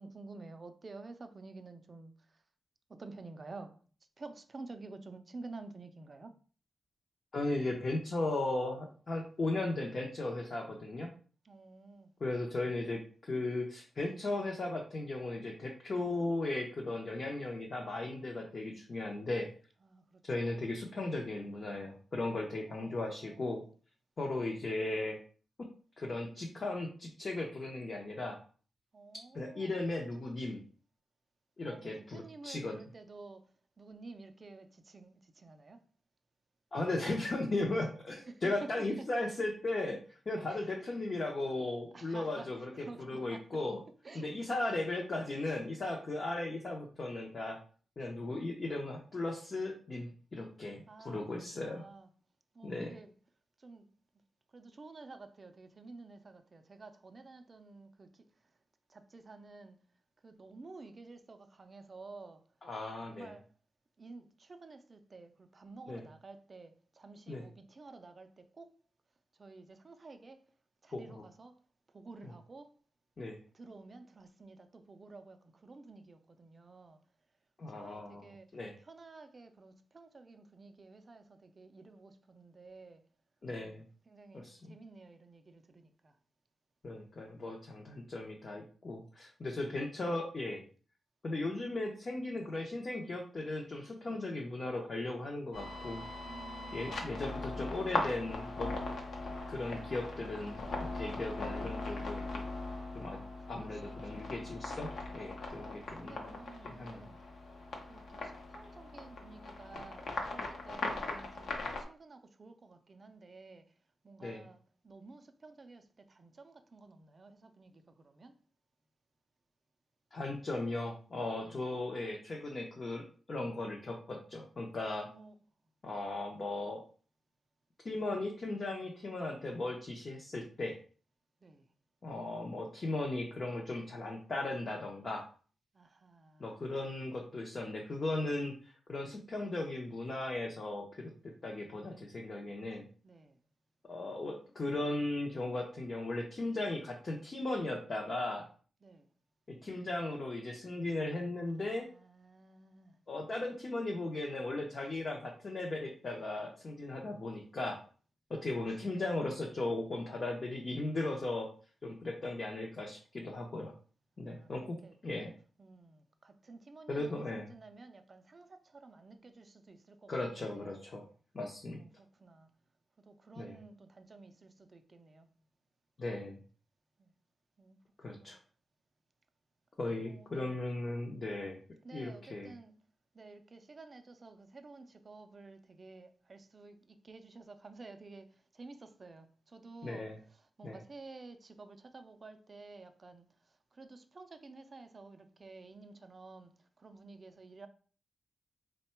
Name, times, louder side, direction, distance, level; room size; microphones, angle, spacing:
voice 1, 0.0-2.1 2.9-3.8 4.2-6.4 11.4-12.1 19.8-20.5 22.7-23.7 28.9-29.9 31.6-33.5 33.8-35.8 38.1-38.9 40.5-41.1 41.9-43.6 44.0-44.7 50.9-52.1 52.6-53.1 53.6-53.9 54.5-58.1 58.9-59.8 60.2-62.4 63.1-63.5 64.0-68.7 69.4-70.4 70.8-71.6 71.9-72.7 73.5-77.0 77.7-78.5 78.8-83.0 83.6-86.1 91.4-91.6 96.2-97.2 103.5-104.2 106.0-107.2 107.8-111.6 111.9-113.7 114.0-118.3 121.4-121.7 125.1-125.4 131.4-131.6 135.7-136.5 143.0-143.4 148.8-149.1 151.5-153.0 158.3-159.4 164.3-165.0 165.6-170.8 171.7-172.5 173.1-175.3 177.0-177.1 177.6-177.8 178.1-178.3 180.0-180.6 181.8-182.8 183.1-193.3 193.8-196.5 196.8-197.7, right 3 dB, 30° right, 0.4 m, -52 dB
voice 2, 7.3-11.1 12.2-19.5 20.3-23.6 24.2-25.2 25.6-25.7 26.0-28.4 29.3-30.6 31.6-32.8 36.7-40.0 40.3-43.8 44.1-47.6 48.0-51.8 52.6-53.0 62.6-63.3 65.9-66.1 67.3-67.4 70.9-71.2 72.2-72.3 73.2-73.4 77.6-78.7 83.4-83.8 84.3-84.7 86.8-90.6 91.2-96.0 96.7-98.7 99.5-102.3 102.9-103.2 103.5-106.4 106.6-107.1 114.2-114.4 120.1-123.0 123.3-125.1 125.8-126.8 127.8-130.7 132.0-135.2 136.4-138.5 138.9-141.1 141.4-142.8 143.9-148.5 149.5-151.9 153.1-157.8 158.3-161.5 161.8-163.7 164.2-165.3 166.9-167.5 170.1-171.0 171.3-171.8 173.4-173.6 176.0-176.4 178.0-178.4 179.8-181.6 181.9-182.5 189.8-190.2 190.6-190.8, left 2 dB, 35° left, 0.5 m, -37 dB
sound 1, 95.5-111.8, left 2 dB, 70° left, 0.7 m, -40 dB
3.6 x 2.2 x 4.3 m
wide cardioid pair, 165°, 0 cm